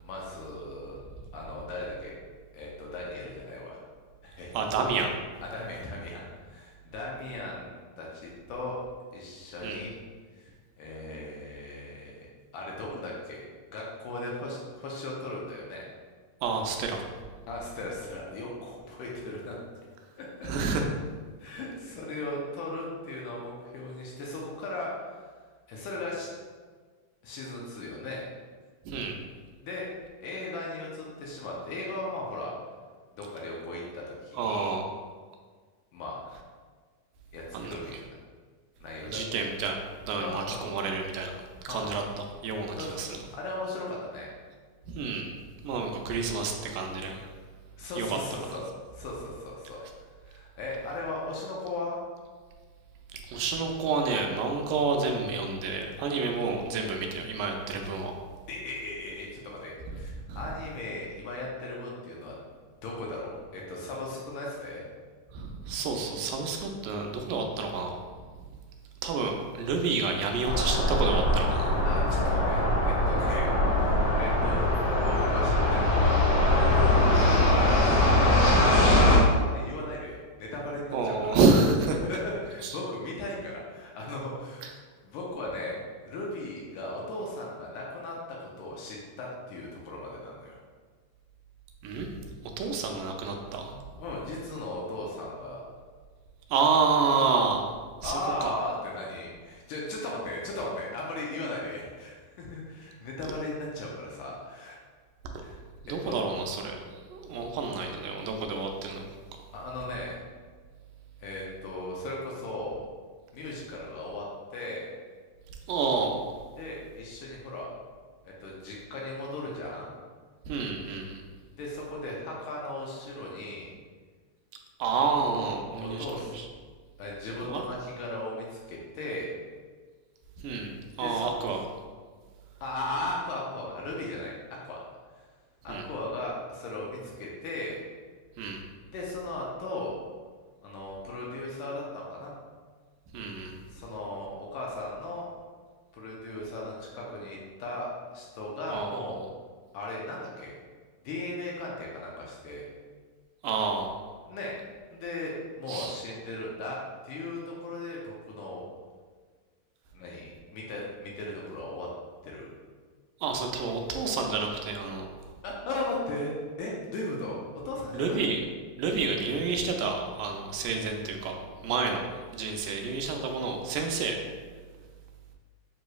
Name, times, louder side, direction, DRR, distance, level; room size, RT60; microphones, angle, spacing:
voice 1, 0.0-1.0 1.3-2.1 2.5-3.8 4.2-4.9 5.5-8.8 9.1-9.9 10.3-12.3 12.5-15.8 17.5-19.6 20.2-20.5 21.4-25.1 25.7-26.3 27.2-28.3 29.6-29.9 30.2-32.5 33.1-34.7 35.9-36.2 37.3-37.9 38.8-39.4 40.2-40.6 41.7-41.9 42.8-42.9 43.3-44.3 45.7-46.0 47.8-48.6 48.9-49.8 50.3-52.0 58.5-62.4 62.7-64.8 71.9-73.5 73.8-74.7 75.0-76.3 77.0-77.9 78.7-81.4 82.0-84.8 85.0-90.6 94.0-95.6 98.0-104.8 105.4-105.6 106.0-106.2 109.5-110.2 111.2-112.8 113.3-114.9 116.6-117.7 118.2-119.9 121.6-123.7 125.8-126.3 127.0-129.3 131.0-131.3 132.6-134.8 135.2-135.3 135.6-137.8 138.8-140.0 140.6-142.3 143.7-145.3 145.9-149.2 149.7-150.5 151.0-152.7 154.3-154.5 154.9-158.6 159.9-161.9 162.2-162.5 165.4-166.3 166.6-168.3, left 2 dB, 80° left, -3 dB, 2.1 m, -37 dB
voice 2, 4.5-5.1 9.6-9.8 16.4-17.0 20.4-20.9 28.9-29.2 34.3-34.9 37.5-38.0 39.0-39.8 40.1-41.3 41.7-43.2 44.9-45.4 45.6-47.3 48.0-48.2 48.5-48.6 53.3-58.1 60.3-60.4 65.3-68.0 69.0-71.8 80.9-82.0 82.6-82.8 84.6-84.7 91.8-92.3 92.6-93.8 96.5-98.5 105.8-109.1 115.7-116.2 120.5-121.3 124.8-126.5 127.4-127.6 130.4-131.6 135.7-135.8 138.4-138.7 143.1-143.6 148.7-149.3 153.4-154.0 155.7-156.0 163.2-165.1 167.9-168.5 168.8-174.2, right 4 dB, 85° right, 3 dB, 2.2 m, -29 dB
sound 1, 70.4-79.2, left 1 dB, 55° left, 1.6 m, -22 dB
7.6 x 3.0 x 2.3 m, 1.5 s
omnidirectional pair, 3.8 m